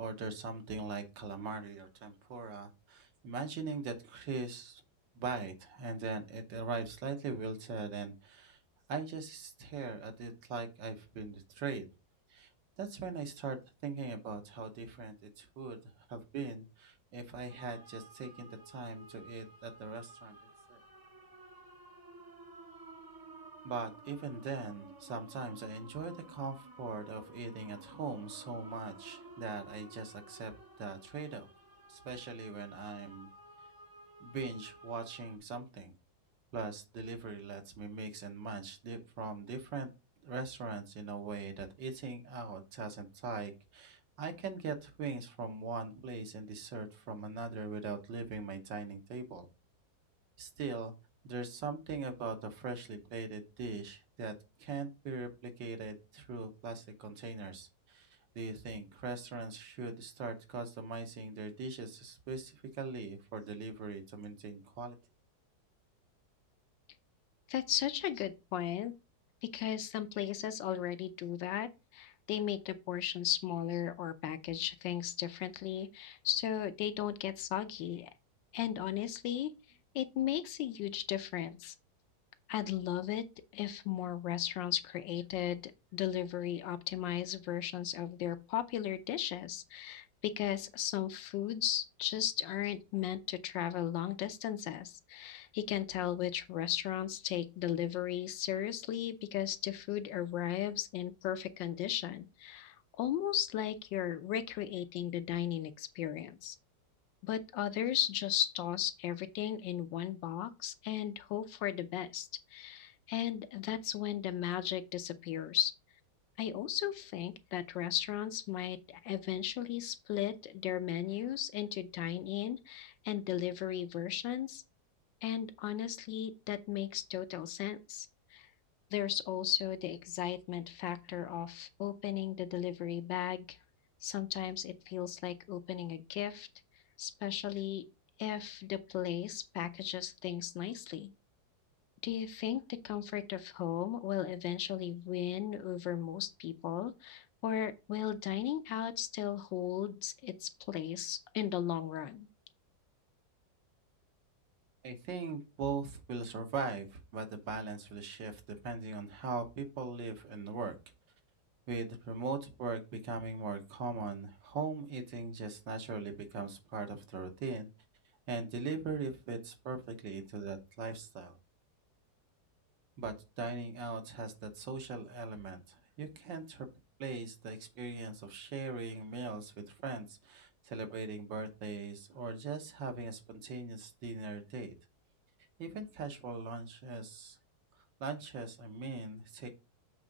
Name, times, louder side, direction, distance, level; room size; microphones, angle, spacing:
voice 1, 0.0-4.8 5.2-8.6 8.9-11.9 12.3-12.5 12.8-15.8 16.1-20.4 20.7-20.8 23.6-30.5 30.8-31.5 31.9-33.3 34.2-35.9 36.5-39.9 40.2-49.5 50.4-50.9 51.2-54.3 54.6-58.1 58.4-65.0 154.8-160.8 161.7-167.7 168.3-171.4 173.0-176.7 177.0-184.7 185.6-187.4 188.0-189.5, right 4 dB, 75° right, 1.8 m, -40 dB
sound 1, 17.5-35.4, right 3 dB, 30° right, 0.4 m, -54 dB
voice 2, 67.5-68.9 69.4-78.1 78.5-79.5 79.9-81.7 82.5-83.2 83.5-106.6 107.2-115.7 116.4-124.6 125.2-128.5 128.9-133.6 134.0-136.5 137.0-137.8 138.2-141.1 142.0-152.3, left 11 dB, 80° left, 1.4 m, -36 dB
7.3 x 3.6 x 5.2 m
omnidirectional pair, 2.0 m